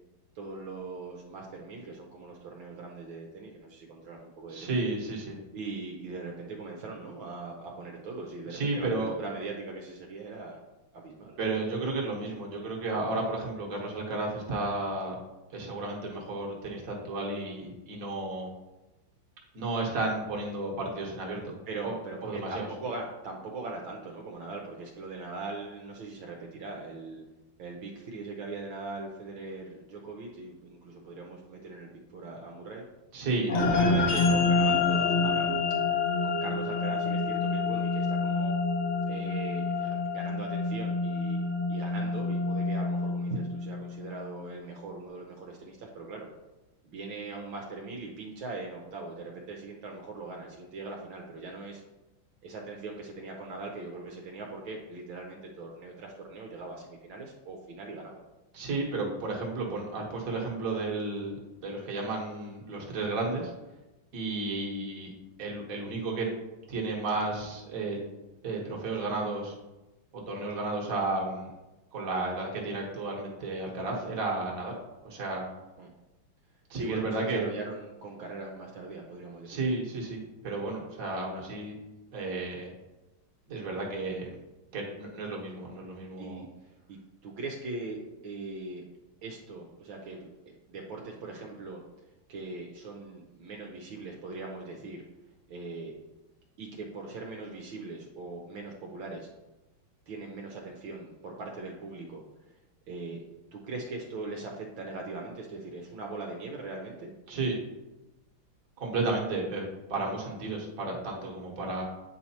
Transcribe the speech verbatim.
todos los Master mil, que son como los torneos grandes de tenis, que no sé si controlan un poco de Sí, sí, sí. Y, y de repente comenzaron, ¿no? A, a poner todos. Y de sí, pero la mediática que se seguía era abismal. Pero yo creo que es lo mismo. Yo creo que ahora, por ejemplo, Carlos Alcaraz está es seguramente el mejor tenista actual y, y no, no están poniendo partidos en abierto. Pero, pero porque tampoco, tampoco gana tanto, ¿no? Como Nadal, porque es que lo de Nadal no sé si se repetirá. El, el Big Three ese que había de Nadal, Federer, Djokovic, y incluso podríamos meter en el Big Four a, a Murray. Sí. Con Carlos Alcaraz sí es cierto que es bueno y que está como eh, ganando atención y, y ganando, y puede que a lo mejor, como dices tú, sea considerado el mejor, uno de los mejores tenistas, pero claro, viene a un Master mil y pincha en octavos, de repente el siguiente a lo mejor lo gana, el siguiente llega a la final, pero ya no es esa atención que se tenía con Nadal, que yo creo que se tenía porque literalmente torneo tras torneo llegaba a semifinales o final y ganaba. Sí, pero por ejemplo, has puesto el ejemplo del, de los que llaman los tres grandes, y el, el único que tiene más eh, eh, trofeos ganados o torneos ganados a, con la edad que tiene actualmente Alcaraz era Nadal. O sea, sí, sí es verdad que desarrollaron con carreras más tardías, podríamos decir. Sí, sí, sí, pero bueno, o sea, aún así eh, es verdad que, que no, no es lo mismo, no es lo mismo. ¿Y, y tú crees que eh, esto, o sea, que deportes, por ejemplo, que son menos visibles, podríamos decir, eh, y que por ser menos visibles o menos populares tienen menos atención por parte del público, eh, ¿tú crees que esto les afecta negativamente? Es decir, ¿es una bola de nieve realmente? Sí, completamente, para ambos sentidos, para tanto como para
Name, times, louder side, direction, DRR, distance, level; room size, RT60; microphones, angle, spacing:
voice 1, 0.3-4.8 5.5-10.6 10.9-11.4 21.7-27.2 27.6-32.8 33.5-35.5 36.2-38.5 39.1-41.4 41.7-46.3 46.8-51.8 52.4-58.2 75.8-75.9 76.7-79.6 86.2-86.5 86.9-88.8 89.2-90.3 90.7-91.8 92.3-95.0 95.5-95.9 96.6-99.3 100.1-102.2 102.9-103.2 103.5-107.1, right 3 dB, 70° right, 0 dB, 1.5 m, -40 dB
voice 2, 4.5-5.3 8.5-9.1 11.4-15.2 15.5-18.5 19.5-21.5 21.8-22.0 22.2-22.6 33.1-33.5 58.5-63.5 64.1-65.1 65.4-66.3 66.7-68.0 68.4-69.5 70.1-71.5 71.9-74.7 75.0-75.4 76.7-77.5 79.5-81.8 82.1-82.7 83.5-84.3 84.7-86.4 107.3-107.6 108.8-109.6 109.9-111.8, right 3 dB, 45° right, -2 dB, 1.6 m, -32 dB
sound 1, 33.5-44.1, left 3 dB, 85° left, 0.6 m, -27 dB
8.7 x 4.5 x 2.8 m, 1.0 s
omnidirectional pair, 2.3 m